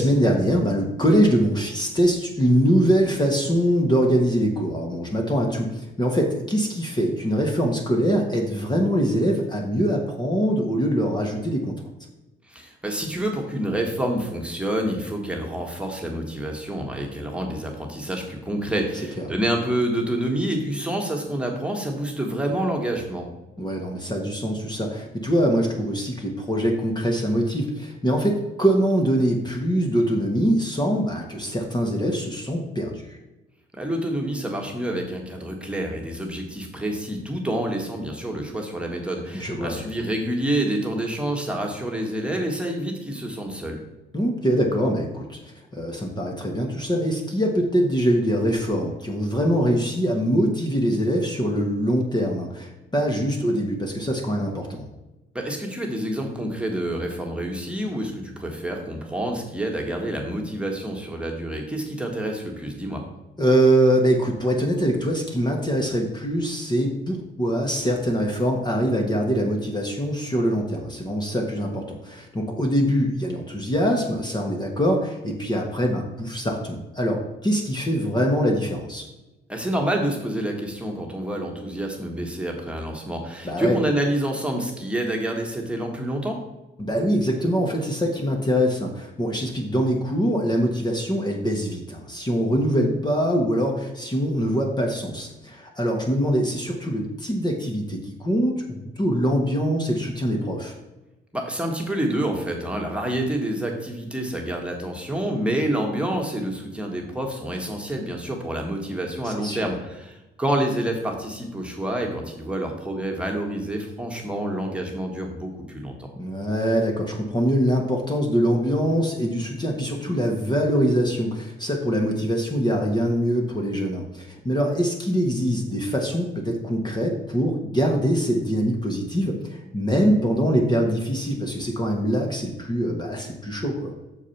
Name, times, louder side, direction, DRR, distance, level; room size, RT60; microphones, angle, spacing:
voice 1, 0.0-11.7 23.6-33.1 39.3-39.8 44.1-45.4 45.7-54.9 63.4-79.0 83.4-83.8 86.8-100.7 109.2-109.7 116.2-133.9, equal, 20° left, 0 dB, 1.4 m, -23 dB
voice 2, 12.5-23.3 33.7-43.8 55.3-63.0 79.5-86.4 101.3-116.1, right 1 dB, 5° right, 1 dB, 1.6 m, -28 dB
6.6 x 4.8 x 5.8 m, 1.0 s
cardioid pair, 90°, 20 cm